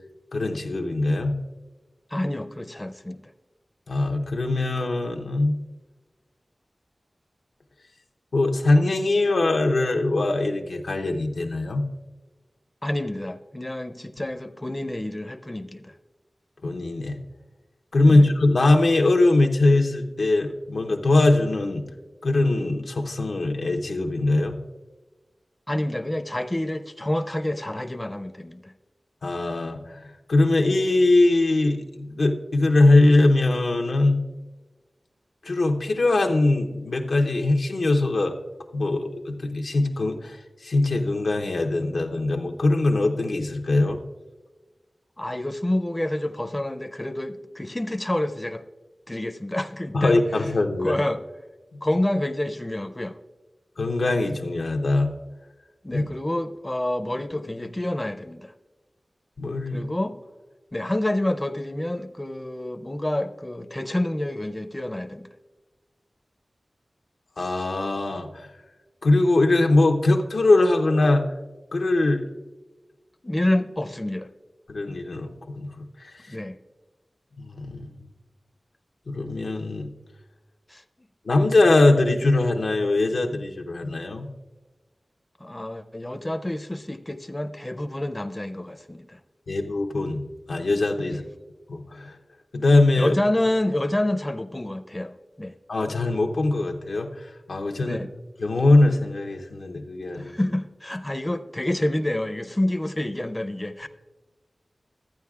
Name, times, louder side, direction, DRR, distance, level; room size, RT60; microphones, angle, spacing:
voice 1, 0.3-1.4 3.9-5.6 8.3-11.9 16.6-17.2 17.9-21.8 22.2-24.6 29.2-34.2 35.4-38.4 38.7-40.4 40.6-44.0 49.9-51.0 53.8-55.1 55.9-56.0 59.4-59.9 67.4-68.5 69.0-71.3 71.7-72.3 74.7-76.1 77.4-77.9 79.1-79.9 81.3-84.3 89.5-90.2 90.5-91.2 91.7-92.2 92.5-93.1 95.7-98.0 98.4-100.3, left 2 dB, 85° left, 2 dB, 0.7 m, -21 dB
voice 2, 2.1-3.2 12.8-15.9 18.0-18.3 25.7-28.7 45.2-48.6 49.1-50.2 50.8-51.2 51.8-53.2 55.8-58.5 59.7-60.2 60.7-65.3 73.2-74.3 76.3-76.6 80.7-80.8 85.4-89.2 91.0-91.2 93.0-95.5 97.8-98.1 100.2-103.9, left 1 dB, 25° left, 9 dB, 0.5 m, -28 dB
13.0 x 8.8 x 2.4 m, 1.2 s
cardioid pair, 40°, 0 cm